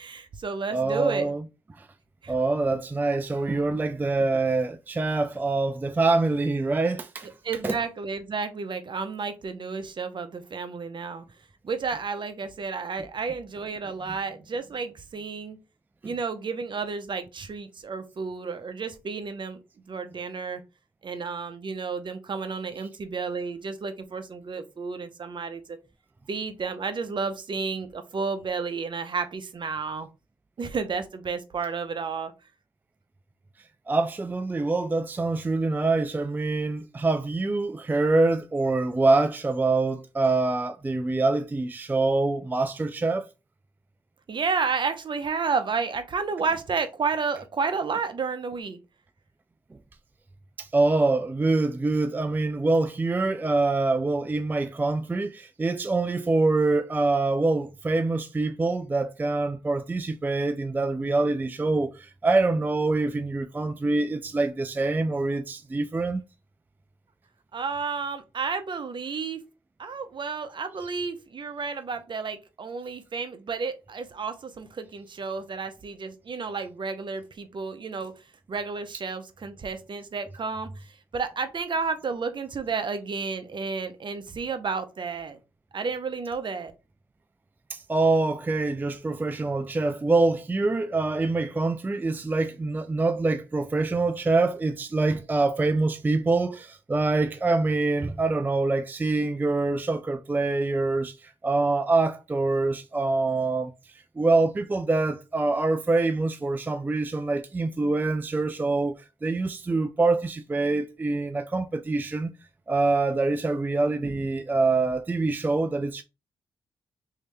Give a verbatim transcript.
So let's do it. Oh, oh, that's nice. So you're like the chef of the family, right? Exactly, exactly. Like I'm like the newest chef of the family now, which I, I like I said, I I enjoy it a lot. Just like seeing, you know, giving others like treats or food or, or just feeding them for dinner and um, you know, them coming on an empty belly, just looking for some good food and somebody to feed them. I just love seeing a full belly and a happy smile. That's the best part of it all. Absolutely. Well, that sounds really nice. I mean, have you heard or watched about uh, the reality show MasterChef? Yeah, I actually have. I, I kind of watched that quite a quite a lot during the week. Oh, good, good. I mean, well, here, uh, well, in my country, it's only for, uh, well, famous people that can participate in that reality show. I don't know if in your country it's like the same or it's different. Um, I believe. Oh well, I believe you're right about that. Like only famous, but it it's also some cooking shows that I see. Just you know, like regular people. You know, regular chefs, contestants that come. But I, I think I'll have to look into that again and and see about that. I didn't really know that. Oh, okay, just professional chef. Well, here uh, in my country, it's like n- not like professional chef. It's like uh, famous people. Like I mean, I don't know, like singers, soccer players, uh, actors. Um, well, people that uh, are famous for some reason, like influencers. So they used to participate in a competition. Uh, there is a reality uh, T V show that it's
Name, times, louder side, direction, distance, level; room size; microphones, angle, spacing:
voice 1, 0.0-1.3 2.2-2.4 7.2-11.2 11.6-15.6 16.0-19.6 19.9-20.6 21.0-25.8 26.3-30.1 30.6-32.3 44.3-48.8 67.5-69.4 69.8-78.1 78.5-85.4 85.7-86.7, right 5 dB, 50° right, 0.7 m, -31 dB
voice 2, 0.7-1.4 1.8-1.9 2.3-7.3 7.6-7.8 16.0-16.1 33.9-43.2 50.6-66.2 87.7-112.3 112.7-116.0, right 3 dB, 20° right, 0.3 m, -25 dB
3.2 x 2.8 x 3.2 m
supercardioid pair, 55°, 10 cm